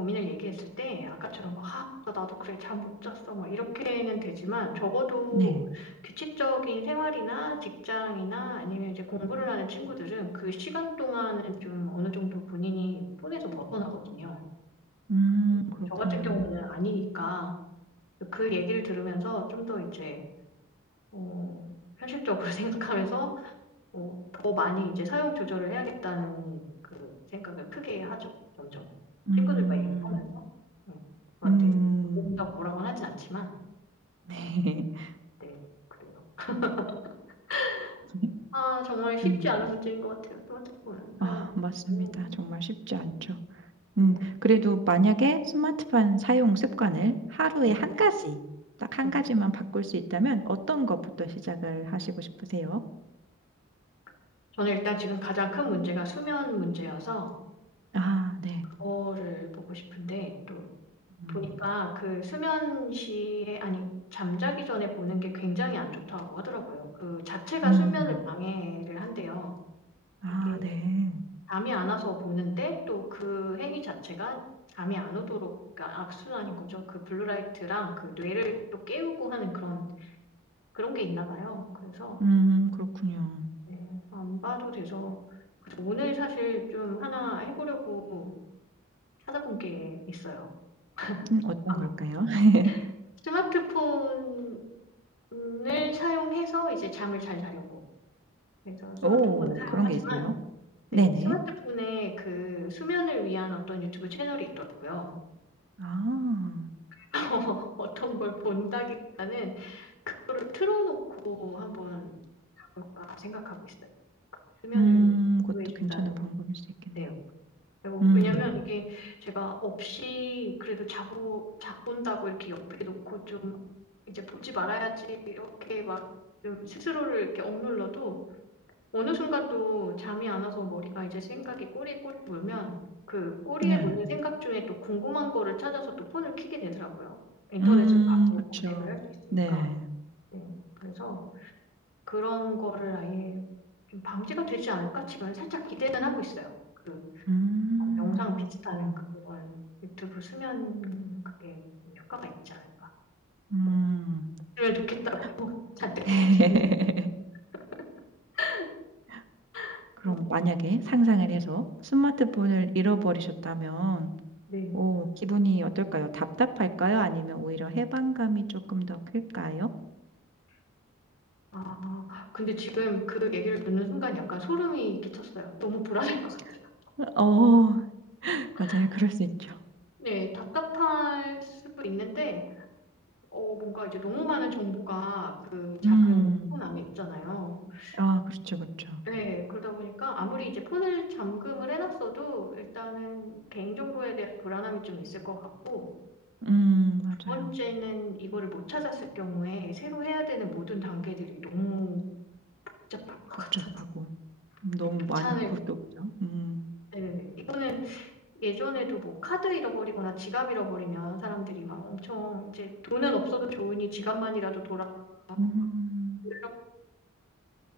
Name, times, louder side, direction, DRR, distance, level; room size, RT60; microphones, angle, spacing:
voice 1, 0.0-14.4 15.5-15.6 15.9-17.5 18.3-20.2 21.1-21.7 22.0-23.5 23.9-26.6 27.0-28.3 28.6-28.9 29.4-30.4 30.9-31.0 31.4-31.8 32.1-33.5 35.4-35.6 36.0-37.0 37.5-38.0 38.5-41.6 41.9-42.4 42.9-43.3 44.0-44.3 47.7-47.8 49.0-49.1 54.6-57.3 58.8-60.7 61.3-63.8 64.1-69.5 70.4-70.7 71.5-74.4 74.7-75.5 75.8-78.6 78.9-80.1 80.7-82.2 83.7-85.2 85.8-88.4 89.3-90.5 91.0-91.3 91.7-91.9 92.7-92.8 93.2-94.6 95.3-97.8 98.6-100.3 100.9-101.4 101.6-105.1 107.0-112.1 112.6-112.7 113.0-113.7 114.6-115.1 115.5-116.2 116.9-117.1 117.8-123.6 124.1-126.0 126.4-128.2 128.9-132.8 133.1-137.2 137.5-138.4 138.7-139.0 139.3-139.7 140.3-140.5 140.8-141.5 142.1-143.4 143.9-146.5 146.8-147.0 148.0-149.6 150.0-152.9 154.6-156.2 156.5-156.6 158.3-158.7 159.5-160.1 164.5-164.8 171.5-176.4 178.5-178.8 180.0-182.6 183.3-185.8 186.0-188.0 189.0-195.9 197.2-202.0 203.1-203.7 205.1-205.5 206.9-208.1 208.3-215.0 216.2-216.5, left 1 dB, 80° left, 3 dB, 3.2 m, -33 dB
voice 2, 5.3-5.7 15.1-16.5 29.3-30.2 31.4-32.3 34.3-35.1 38.2-38.3 39.2-39.5 41.2-43.4 44.0-48.4 48.8-52.8 57.9-58.6 61.2-61.5 67.6-68.2 70.2-71.2 82.2-83.5 91.3-92.8 99.0-100.3 100.9-101.3 105.8-106.7 114.7-115.5 115.8-117.1 118.0-118.4 133.6-134.0 137.6-138.9 139.3-139.9 147.3-149.0 153.5-154.3 156.1-157.1 159.1-159.2 160.0-161.6 161.9-164.1 164.7-169.7 177.0-177.8 178.2-179.6 185.8-186.6 188.0-189.0 196.4-197.5 203.5-204.1 204.6-206.7 215.3-216.2, right 2 dB, 65° right, 8 dB, 1.2 m, -26 dB
24.5 x 16.5 x 3.1 m, 0.90 s
head